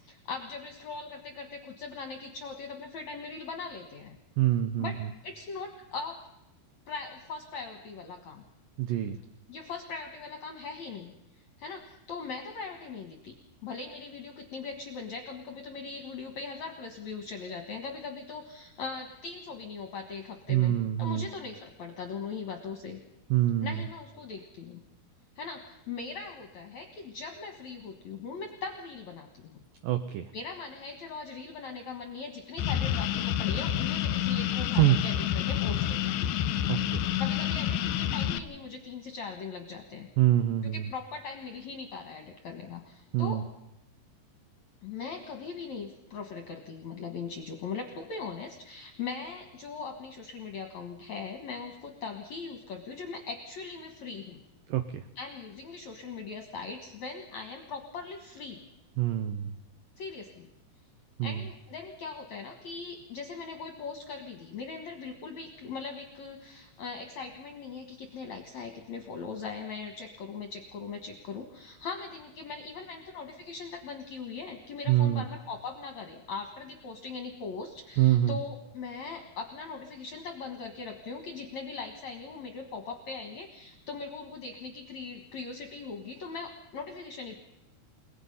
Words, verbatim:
आप जब स्क्रॉल करते करते खुद से बनाने की इच्छा होती है तो अपने फ्री टाइम में रील बना लेते हैं, but it's not a first priority वाला काम जी, ये फर्स्ट प्रायोरिटी वाला काम है ही नहीं, है ना। तो मैं तो प्रायोरिटी नहीं देती, भले ही मेरी वीडियो कितनी भी अच्छी बन जाए, कभी कभी तो मेरी एक वीडियो पे हजार प्लस व्यूज चले जाते हैं, कभी कभी तो तीन सौ भी नहीं हो पाते एक हफ्ते में, तो मुझे तो नहीं फर्क पड़ता दोनों ही बातों से, ना ही मैं उसको देखती हूँ, है ना। मेरा होता है कि जब मैं फ्री होती हूँ मैं तब रील बनाती हूँ। Okay okay. मेरा मन है चलो आज रील बनाने का मन नहीं है, जितनी सारे टॉपिक में पड़ी है उनमें से किसी एक को उठा के एडिट करके पोस्ट करती हूँ। कभी कभी एडिटिंग के टाइम ही नहीं, मुझे तीन से चार दिन लग जाते हैं क्योंकि प्रॉपर टाइम मिल ही नहीं पा रहा है एडिट करने का। तो मैं कभी भी नहीं प्रेफर करती मतलब इन चीज़ों को, मतलब टू बी ऑनेस्ट मैं जो अपनी सोशल मीडिया अकाउंट है मैं उसको तब ही यूज करती हूँ जब मैं एक्चुअली में फ्री हूँ। Okay I am using the social media sites when I am properly free, seriously. And then क्या होता है ना कि जैसे मैंने कोई पोस्ट कर भी दी, मेरे अंदर बिल्कुल भी मतलब एक एक्साइटमेंट नहीं है कि कितने लाइक्स आए कितने फॉलोअर्स आए, मैं चेक करूं मैं चेक करूं मैं चेक करूं। हाँ मैं दिन के मैं इवन मैंने तो नोटिफिकेशन तक बंद की हुई है कि मेरा फोन बार बार पॉपअप ना करे after the posting any post, तो मैं अपना नोटिफिकेशन तक बंद करके रखती हूँ कि जितने भी लाइक्स आएंगे वो मेरे पॉपअप पे आएंगे, तो मेरे को उनको देखने की क्रियोसिटी होगी तो मैं नोटिफिकेशन ही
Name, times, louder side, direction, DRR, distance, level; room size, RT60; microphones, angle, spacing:
voice 1, 0.0-4.2 4.8-5.0 5.2-6.2 6.9-8.4 9.5-11.1 11.6-13.4 13.6-23.0 23.6-24.8 25.4-29.6 30.3-36.4 36.9-40.1 40.6-43.4 44.8-54.4 55.2-58.6 60.0-60.5 61.2-87.4, left 4 dB, 55° left, 4 dB, 2.2 m, -40 dB
voice 2, 4.4-5.1 8.8-9.2 20.5-21.3 23.3-23.8 29.8-30.3 34.7-35.0 36.7-37.0 40.2-40.8 43.1-43.4 54.7-55.0 59.0-59.5 61.2-61.4 74.9-75.3 78.0-78.4, right 13 dB, 75° right, 10 dB, 2.0 m, -25 dB
sound 1, 32.6-38.4, left 11 dB, 75° left, 2.4 m, -28 dB
30.0 x 18.5 x 5.6 m, 0.89 s
omnidirectional pair, 5.0 m